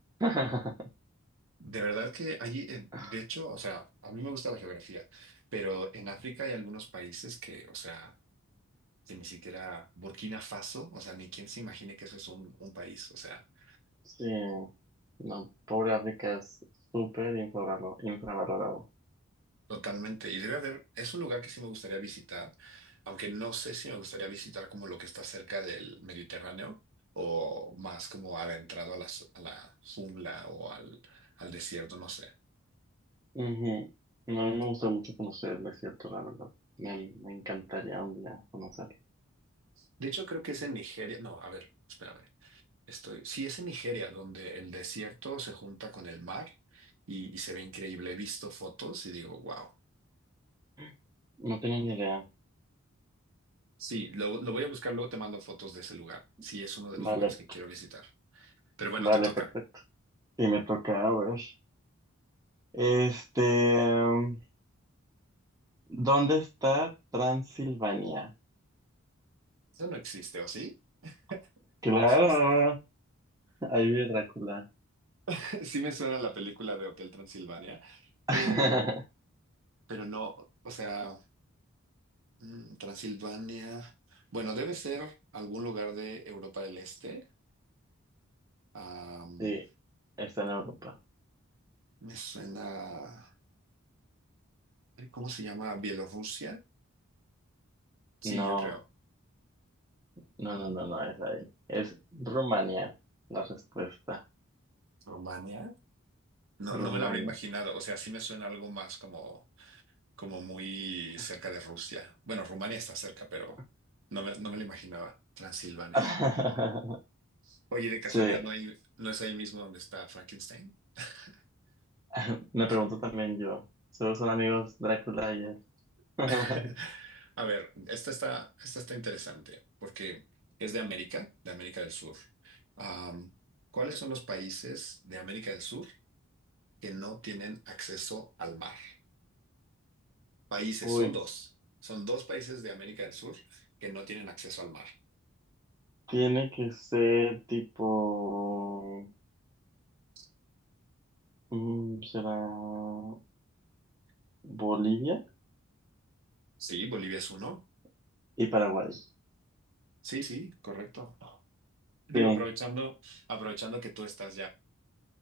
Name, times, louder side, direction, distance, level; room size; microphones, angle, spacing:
voice 1, 0.2-0.7 2.9-3.1 14.2-14.7 15.2-16.4 16.9-18.8 33.3-33.9 34.3-36.5 36.8-38.9 50.8-50.9 51.4-52.2 57.0-57.3 59.0-59.3 60.4-61.5 62.7-64.4 66.0-68.3 71.8-72.8 73.6-74.7 78.3-78.9 89.4-89.6 90.2-90.9 98.2-98.7 100.4-102.9 103.3-104.2 106.7-107.3 115.9-117.0 118.1-118.4 122.1-123.6 124.0-125.6 126.2-126.6 140.8-141.1 146.1-149.1 151.5-153.1 154.4-155.2 158.4-159.0 162.1-162.4, equal, 15° right, 0.8 m, -30 dB
voice 2, 1.6-8.1 9.1-13.4 13.7-13.8 19.7-26.7 27.2-32.3 39.8-41.7 42.0-42.6 42.9-49.7 53.8-58.5 58.8-59.5 69.8-70.7 71.0-71.4 72.1-72.2 75.3-78.9 79.9-81.2 82.4-87.2 88.7-89.6 92.0-93.3 95.0-96.6 98.2-98.8 105.1-105.7 106.6-109.8 110.2-113.6 114.1-116.1 116.4-116.5 117.5-118.7 119.0-121.3 126.3-130.2 130.6-133.3 133.7-136.0 136.8-139.0 140.5-141.5 141.8-144.9 156.6-157.6 160.0-161.4 162.1-164.5, right 3 dB, 70° right, 0.8 m, -39 dB
2.9 x 2.2 x 4.1 m
head